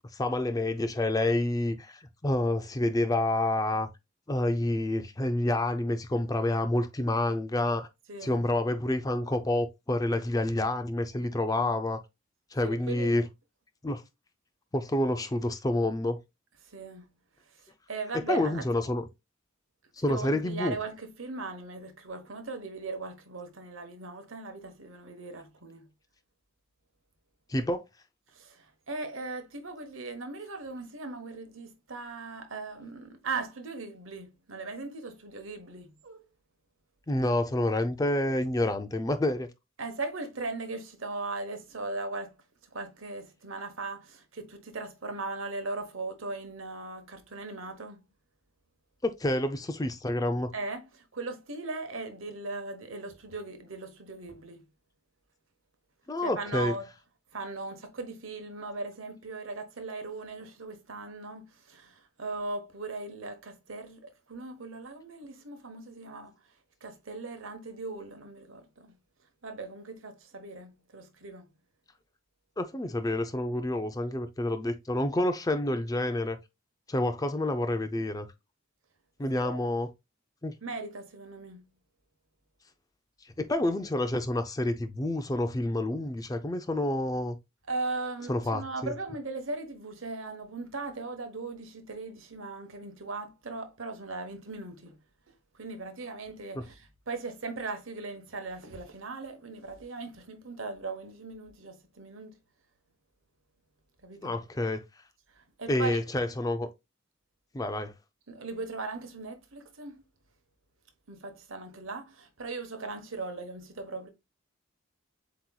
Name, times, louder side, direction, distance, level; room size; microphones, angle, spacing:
voice 1, 0.1-3.9 4.3-7.9 8.2-12.0 12.5-13.2 13.8-14.0 14.7-16.2 18.3-19.0 20.0-20.8 27.5-27.8 37.1-39.5 49.0-50.5 56.1-56.7 72.6-76.4 76.9-78.3 79.2-79.9 80.4-80.5 83.4-87.4 88.3-88.9 96.6-96.7 104.2-104.8 105.7-106.7 107.5-107.9, left 1 dB, 15° left, 0.4 m, -28 dB
voice 2, 8.1-8.4 12.6-13.2 16.6-17.1 17.9-18.7 20.0-25.9 28.3-36.2 39.8-42.4 42.7-48.1 50.5-54.6 56.2-56.9 57.3-66.3 66.8-69.0 69.4-71.5 79.3-79.7 80.6-81.7 87.7-95.0 95.6-102.3 104.0-104.4 105.3-106.0 108.3-110.0 111.1-114.1, right 3 dB, 70° right, 1.1 m, -38 dB
7.7 x 2.9 x 2.3 m
head